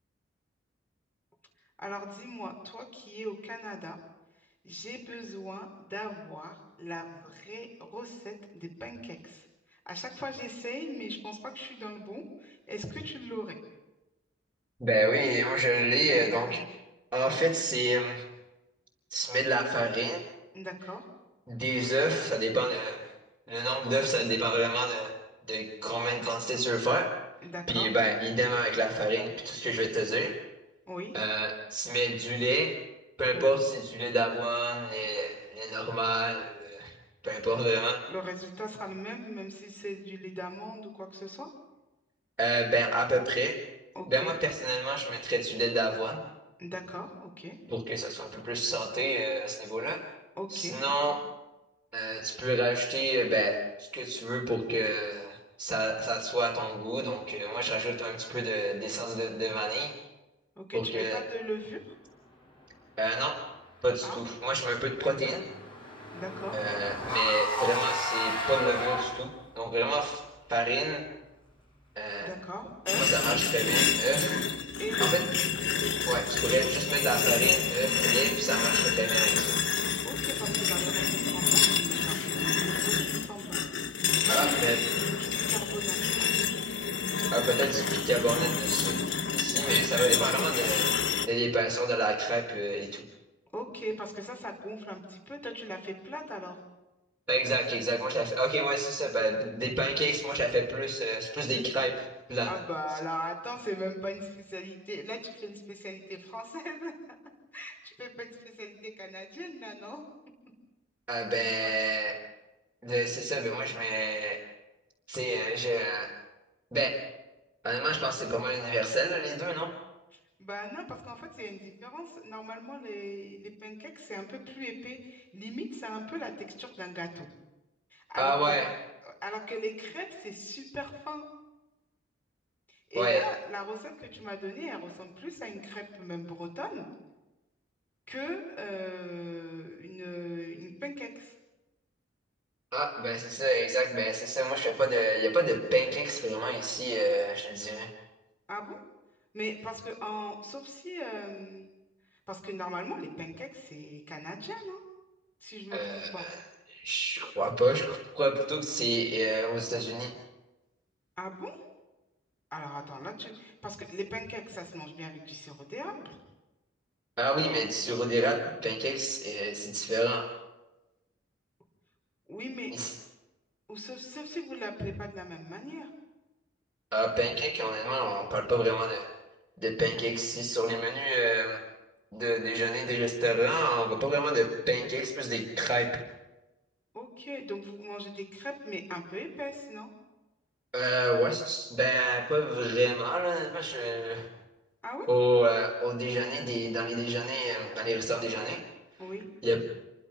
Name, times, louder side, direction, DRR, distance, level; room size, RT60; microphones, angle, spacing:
voice 1, 1.8-4.0 4.6-13.6 16.1-16.7 20.5-21.0 27.4-27.9 30.9-31.2 33.3-33.6 38.1-41.5 44.0-44.3 46.6-47.6 50.4-51.2 60.6-62.0 64.0-64.2 66.1-66.6 72.2-73.2 74.8-75.1 80.0-83.6 84.1-84.7 85.2-86.3 89.5-89.8 93.5-96.6 102.5-106.9 107.5-110.0 111.6-111.7 120.1-127.3 127.9-128.6 129.0-131.2 132.7-136.9 138.1-141.3 148.5-148.8 149.3-151.7 152.3-154.8 155.4-156.3 161.2-161.6 162.5-166.2 172.3-172.7 173.7-175.9 186.9-189.9 194.8-195.1 199.0-199.3, equal, 10° left, 3 dB, 5.3 m, -40 dB
voice 2, 14.8-16.6 17.1-18.3 19.1-20.2 21.5-23.1 23.5-25.1 25.5-27.1 27.7-30.4 31.1-32.8 33.2-37.0 37.2-38.0 42.4-43.6 44.1-46.2 47.7-50.0 50.5-51.2 51.9-59.9 60.7-61.2 63.0-63.4 63.8-65.5 66.5-70.2 70.5-71.0 72.0-72.3 72.9-74.4 75.0-75.2 76.1-79.6 84.3-84.8 87.3-89.0 89.3-90.9 91.2-93.0 97.3-102.5 111.1-112.2 112.8-114.4 115.1-116.2 116.7-117.0 117.6-119.7 128.2-128.7 132.9-133.3 142.7-147.9 155.7-156.4 156.7-160.2 167.2-170.3 172.7-172.9 176.9-179.1 179.6-181.6 182.1-186.0 190.7-194.3 195.1-198.6 199.4-199.6, right 1 dB, 10° right, -5 dB, 4.0 m, -29 dB
Car / Engine, 64.4-69.4, left 1 dB, 30° left, 7.0 m, -33 dB
sound 1, 72.9-91.3, left 7 dB, 85° left, 1.0 m, -28 dB
29.0 x 24.0 x 5.9 m, 1.0 s
head